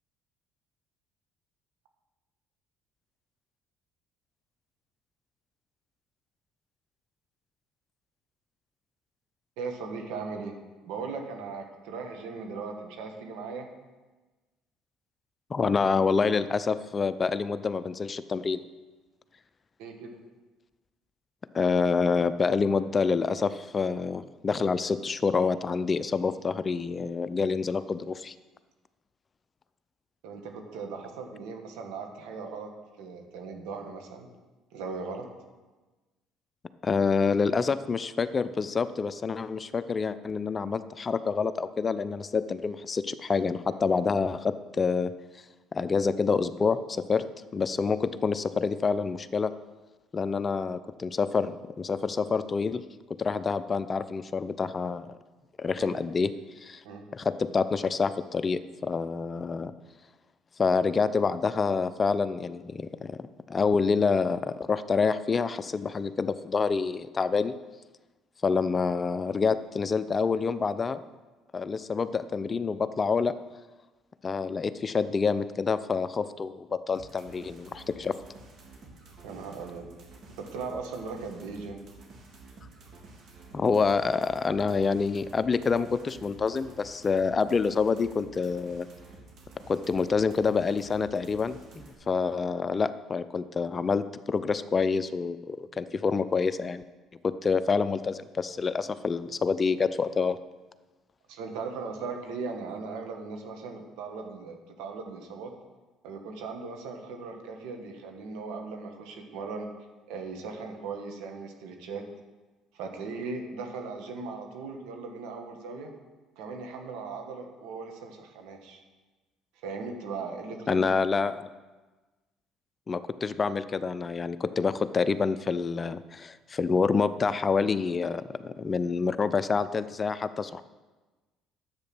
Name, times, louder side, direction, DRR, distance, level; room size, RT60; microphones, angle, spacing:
voice 1, 9.6-10.6 10.8-13.7 19.8-20.1 30.2-32.7 33.0-34.3 34.7-35.3 55.8-55.9 56.8-57.0 79.2-79.9 80.4-81.8 101.3-105.5 106.0-109.7 110.1-112.1 112.7-115.9 116.4-118.8 119.6-120.8, right 4 dB, 80° right, 4 dB, 1.8 m, -38 dB
voice 2, 15.5-18.6 21.5-28.3 36.8-45.1 45.7-47.2 47.5-49.5 50.1-52.8 53.1-55.1 55.6-56.3 56.6-56.8 57.1-59.7 60.6-63.2 63.5-67.5 68.4-71.0 71.5-73.3 74.2-78.2 83.5-88.9 89.7-96.8 97.2-100.4 120.7-121.5 122.9-130.6, left 5 dB, 35° left, 13 dB, 0.6 m, -27 dB
sound 1, 76.9-91.9, right 3 dB, 55° right, 2.9 m, -51 dB
10.5 x 8.2 x 6.2 m, 1.2 s
supercardioid pair, 75°, 0 cm